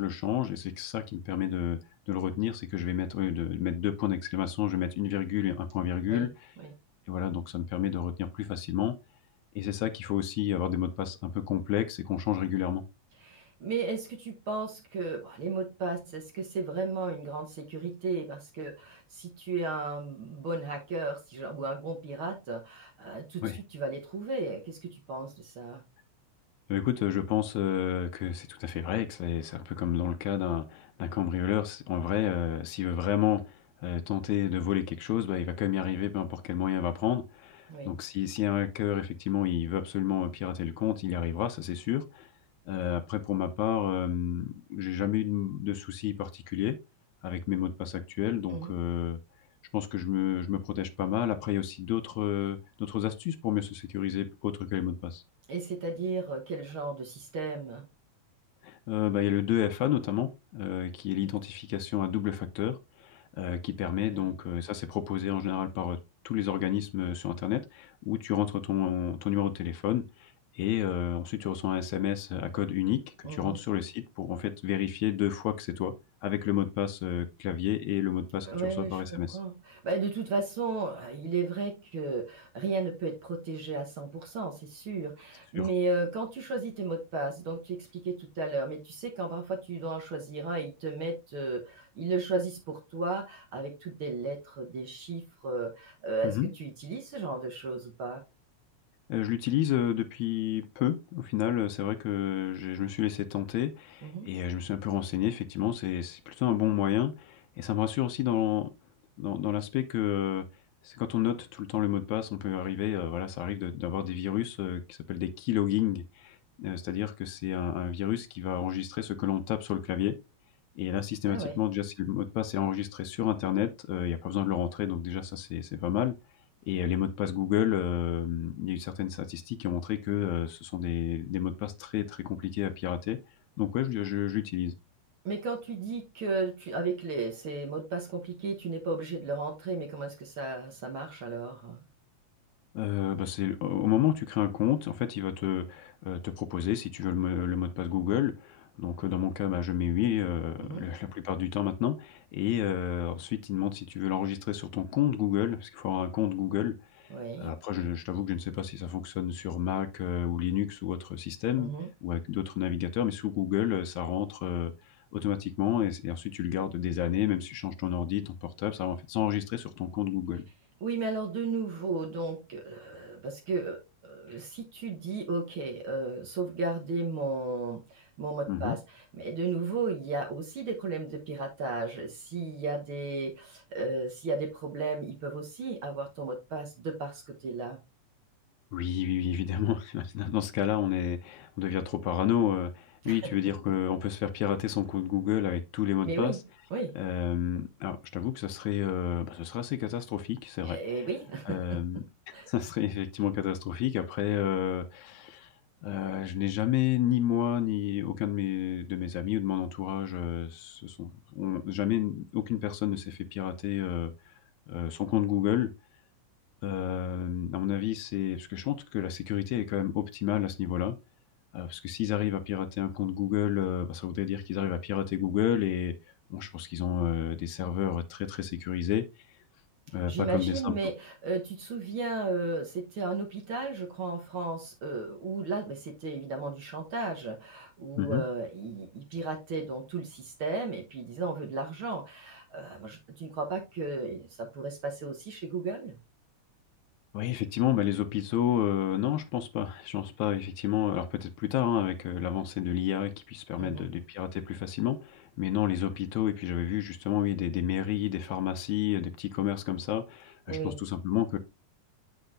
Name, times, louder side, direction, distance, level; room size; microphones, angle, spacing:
voice 1, 0.0-1.8 2.1-6.3 7.1-8.9 9.6-12.8 23.4-23.6 26.7-42.3 42.7-46.8 47.2-49.2 49.7-55.2 58.6-66.0 66.3-75.9 76.2-79.4 85.6-85.7 96.2-96.5 99.1-108.7 109.2-110.5 110.8-120.2 120.8-126.1 126.7-133.2 133.6-134.7 142.7-157.0 157.4-161.7 162.0-164.7 165.1-170.5 178.5-178.8 188.7-196.4 197.0-200.8 201.5-202.0 202.5-205.5 205.8-214.1 214.7-215.7 216.6-221.0 221.5-225.9 226.3-229.0 229.9-230.7 238.0-238.2 247.1-261.4, left 11 dB, 80° left, 2.0 m, -30 dB
voice 2, 13.2-25.8 37.7-37.9 48.5-48.7 55.5-57.9 64.1-64.3 73.2-73.6 78.5-98.2 104.0-104.3 121.3-121.6 135.2-141.8 150.6-150.9 157.1-157.5 161.6-161.9 170.8-187.8 193.0-193.4 196.0-196.4 196.7-197.0 200.6-201.9 202.3-202.5 229.9-245.9 253.6-253.9 260.5-260.8, right 3 dB, 55° right, 1.7 m, -34 dB
8.1 x 6.1 x 2.6 m
omnidirectional pair, 3.3 m